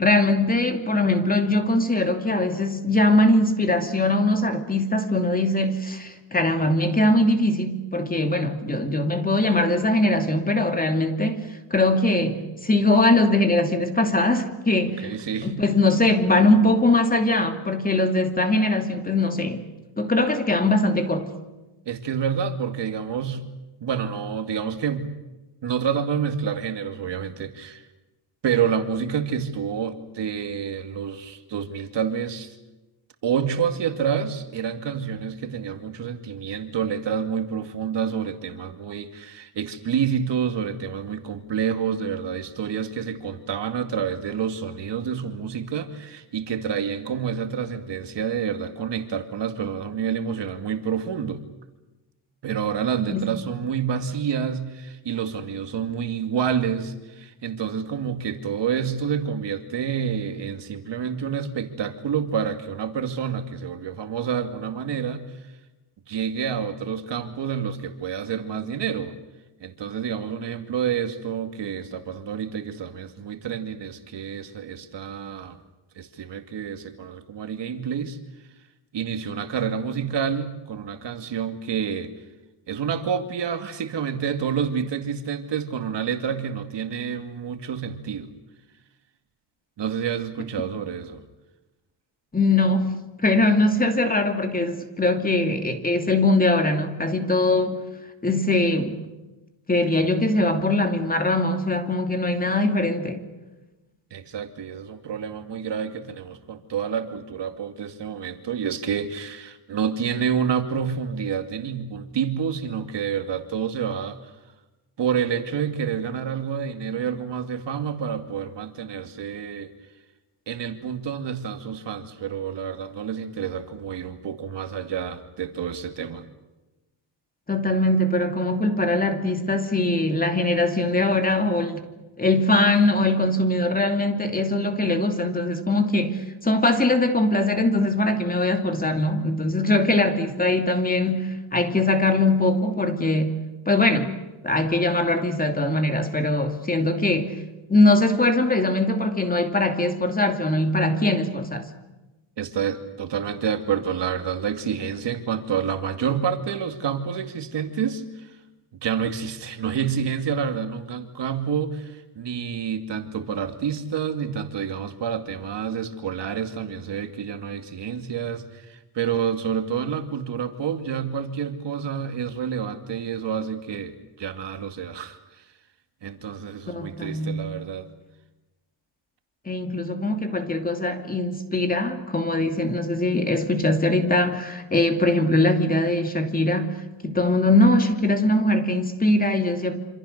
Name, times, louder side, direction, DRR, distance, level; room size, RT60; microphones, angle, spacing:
voice 1, 0.0-15.1 15.4-19.6 20.0-21.3 53.1-53.3 92.3-97.9 98.2-99.0 99.7-103.2 127.5-131.8 132.2-144.1 144.4-147.4 147.7-151.7 176.7-177.4 179.5-189.8, left 2 dB, 20° left, 6 dB, 2.7 m, -21 dB
voice 2, 15.0-15.6 21.9-23.5 23.8-25.1 25.6-27.8 28.4-32.5 33.2-51.4 52.4-65.3 66.1-69.1 69.6-75.6 76.0-78.2 78.9-82.1 82.7-88.3 89.8-91.2 104.1-114.2 115.0-119.7 120.5-126.3 152.4-158.4 158.8-175.2 176.0-177.9, right 7 dB, 60° right, 7 dB, 2.5 m, -28 dB
27.0 x 26.5 x 6.7 m, 1.1 s
cardioid pair, 120°, 48 cm